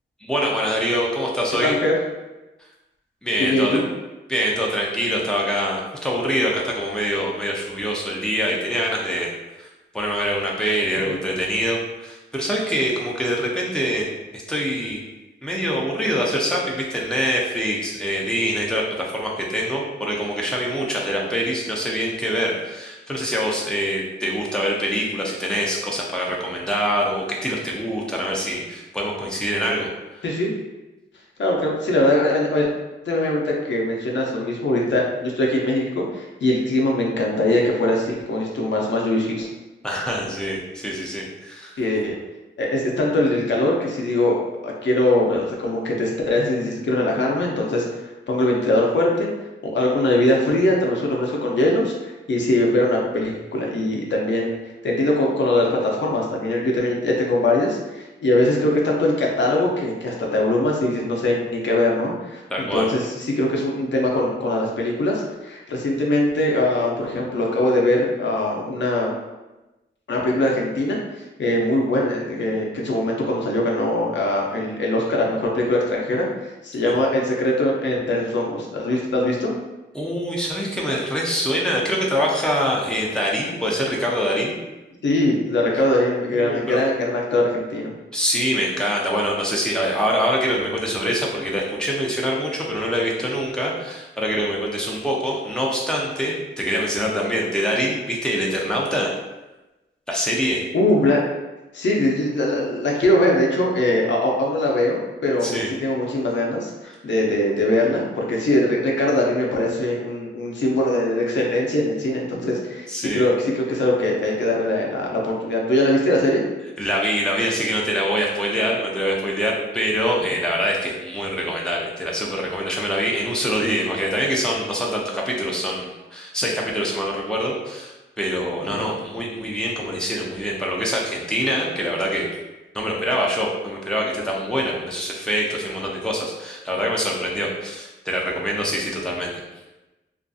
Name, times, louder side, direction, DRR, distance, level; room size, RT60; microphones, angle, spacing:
voice 1, 0.2-1.7 3.2-3.8 4.3-9.3 9.6-9.7 9.9-14.1 14.3-15.0 15.4-30.2 39.8-41.7 62.5-62.9 76.8-77.0 79.9-84.6 86.3-86.8 88.1-99.1 100.1-100.6 105.4-105.7 112.9-113.2 116.8-132.3 132.7-139.3, equal, 5° left, -3 dB, 0.5 m, -24 dB
voice 2, 1.6-1.9 3.4-3.8 11.1-11.2 30.2-30.5 31.4-32.7 33.0-39.5 41.8-42.1 42.6-44.4 44.6-49.3 49.6-69.1 70.1-71.0 71.4-79.5 85.0-87.9 100.7-101.2 101.7-106.7 107.0-116.5 128.6-128.9, left 1 dB, 65° left, -1 dB, 0.5 m, -21 dB
2.5 x 2.5 x 2.3 m, 1.0 s
wide cardioid pair, 130°, 20 cm